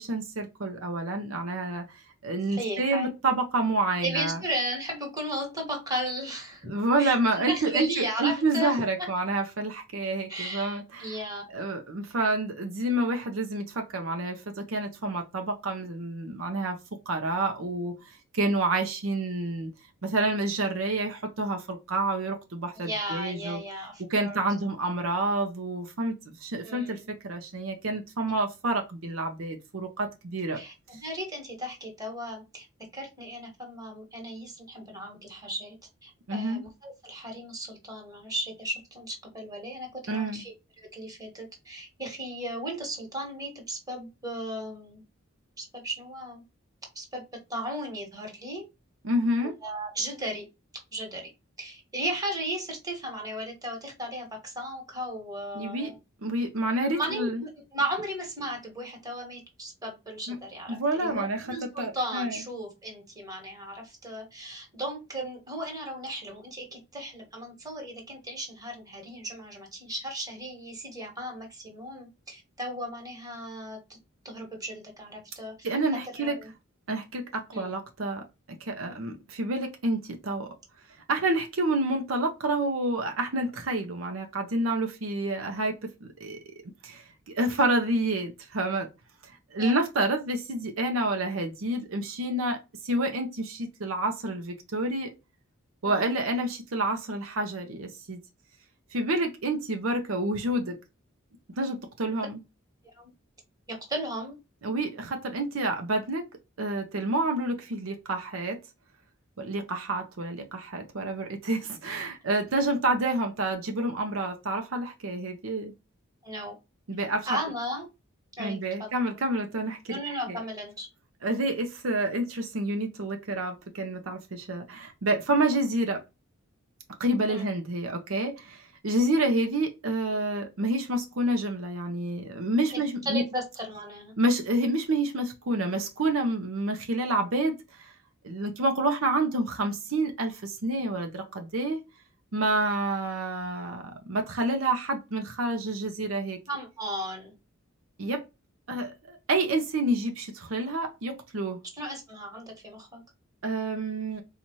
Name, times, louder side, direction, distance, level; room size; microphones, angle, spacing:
voice 1, 0.0-2.0 2.2-4.4 6.7-11.2 11.5-16.8 17.1-19.7 20.0-23.6 24.1-30.6 30.9-31.0 36.3-36.6 40.1-40.4 49.0-49.5 55.5-55.9 56.2-57.4 60.3-60.4 60.7-61.4 61.8-62.4 75.6-76.4 76.9-78.2 78.6-80.5 81.1-85.9 86.2-86.5 86.8-88.9 89.5-95.1 95.8-98.2 98.9-100.8 101.6-102.4 104.6-106.2 106.6-108.6 109.4-115.7 116.9-117.3 118.4-120.0 120.3-120.4 121.2-126.0 127.0-133.2 134.2-137.9 138.2-141.8 142.3-146.4 148.0-148.2 148.7-151.6 153.4-154.2, right 2 dB, 75° right, 0.7 m, -28 dB
voice 2, 2.5-3.1 4.0-6.7 7.0-9.1 10.3-11.4 22.7-24.4 26.6-27.1 30.5-32.7 32.9-35.8 36.0-45.0 45.6-46.4 46.9-47.2 47.5-48.6 49.6-50.5 50.9-51.3 51.6-56.0 56.8-73.8 74.2-75.7 76.1-76.5 77.5-77.8 78.9-79.0 89.6-89.7 95.8-96.1 103.0-103.1 103.7-104.3 116.2-116.5 117.0-117.9 118.4-118.9 119.9-120.9 127.3-127.5 132.7-134.1 146.5-147.3 151.7-153.0, right 1 dB, 20° right, 1.4 m, -35 dB
4.1 x 2.4 x 3.0 m
head